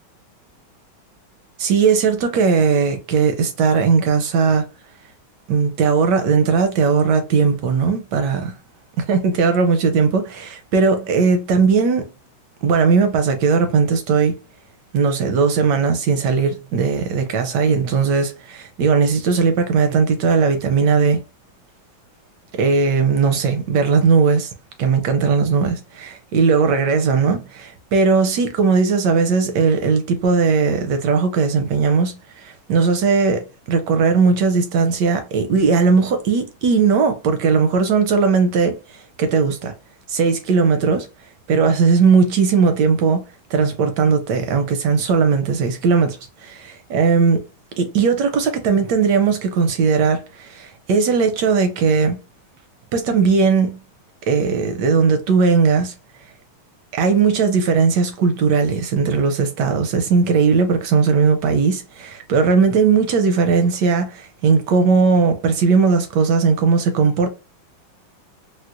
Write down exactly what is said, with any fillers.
Sí, es cierto que, que estar en casa mm, te ahorra, de entrada te ahorra tiempo, ¿no? Para, te ahorra mucho tiempo, pero eh, también, bueno, a mí me pasa que de repente estoy, no sé, dos semanas sin salir de, de casa y entonces digo, necesito salir para que me dé tantito de la vitamina D, eh, no sé, ver las nubes, que me encantan las nubes, y luego regreso, ¿no? Pero sí, como dices, a veces el, el tipo de, de trabajo que desempeñamos nos hace recorrer muchas distancias y, y a lo mejor, y, y no, porque a lo mejor son solamente, ¿qué te gusta? Seis kilómetros, pero haces muchísimo tiempo transportándote, aunque sean solamente seis kilómetros. Em, y, y otra cosa que también tendríamos que considerar es el hecho de que pues también eh, de donde tú vengas, hay muchas diferencias culturales entre los estados. Es increíble porque somos el mismo país, pero realmente hay muchas diferencias en cómo percibimos las cosas, en cómo se comporta.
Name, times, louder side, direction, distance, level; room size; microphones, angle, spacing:
voice 1, 1.6-4.6 5.5-8.5 9.0-12.1 12.6-14.4 14.9-21.2 22.6-24.5 24.8-39.7 40.1-41.1 41.5-43.2 43.5-47.5 47.8-52.2 52.9-53.8 54.3-55.9 56.9-67.3, right 5 dB, 75° right, 1.0 m, -18 dB
4.4 x 2.1 x 2.5 m
omnidirectional pair, 2.2 m